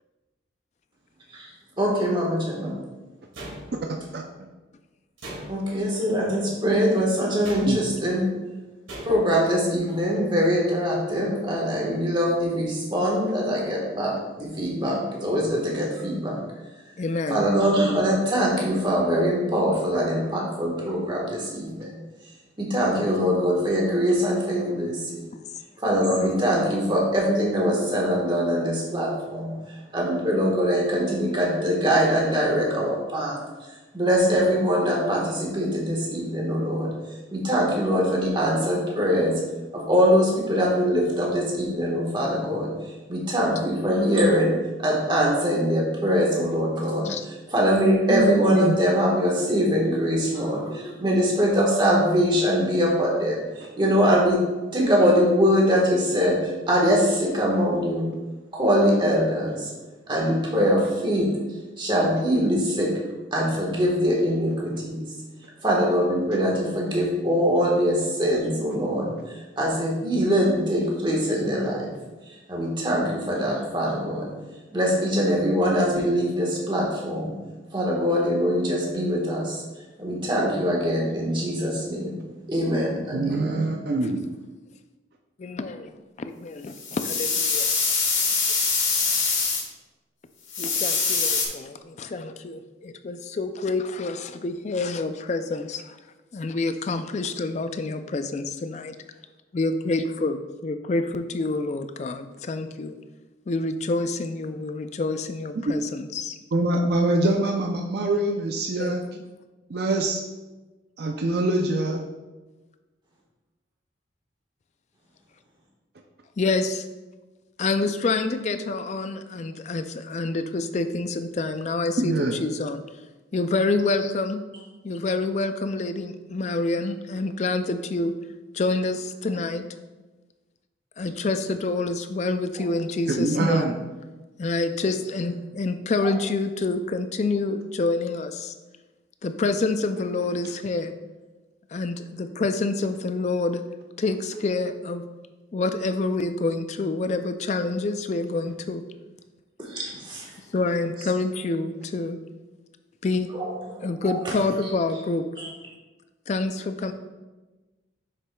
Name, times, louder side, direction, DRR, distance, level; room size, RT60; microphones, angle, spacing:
voice 1, 1.8-2.8 5.5-8.3 9.0-14.1 14.4-16.4 17.3-22.0 22.6-25.3 25.8-29.5 29.9-33.4 33.9-36.9 37.3-39.4 39.7-42.7 43.1-44.6 44.8-47.1 47.5-54.4 54.7-58.1 58.5-59.7 60.1-61.3 61.8-62.9 63.3-65.0 65.6-71.9 72.5-74.3 74.7-77.3 77.7-79.6 80.0-82.2 82.5-83.7 136.0-136.1 149.7-150.2 153.3-154.2 155.4-155.5, equal, 25° right, -3 dB, 1.4 m, -23 dB
sound 1, 3.3-4.1 5.2-5.9 7.4-8.0 8.9-9.4, right 1 dB, 85° right, 2.1 m, -39 dB
voice 2, 17.0-17.5 47.0-47.3 85.4-85.9 86.2-87.7 90.6-96.0 96.3-99.0 99.5-103.0 103.5-106.4 108.8-109.3 116.4-116.9 117.6-122.1 122.4-123.0 123.3-124.4 124.8-128.1 128.5-129.6 131.0-133.8 134.4-138.5 139.2-140.9 141.7-143.6 144.0-145.0 145.5-148.8 150.5-152.2 153.0-153.3 153.8-155.2 156.3-156.9, left 3 dB, 35° left, 9 dB, 0.3 m, -27 dB
voice 3, 48.1-48.8 83.1-84.3 105.6-105.8 106.5-109.0 109.7-110.2 111.0-112.1 122.0-122.3 133.1-133.8, right 2 dB, 55° right, 2 dB, 0.4 m, -24 dB
sound 2, 86.7-89.6 90.5-91.5, left 4 dB, 80° left, 1.3 m, -24 dB
7.5 x 6.5 x 2.3 m, 1.2 s
head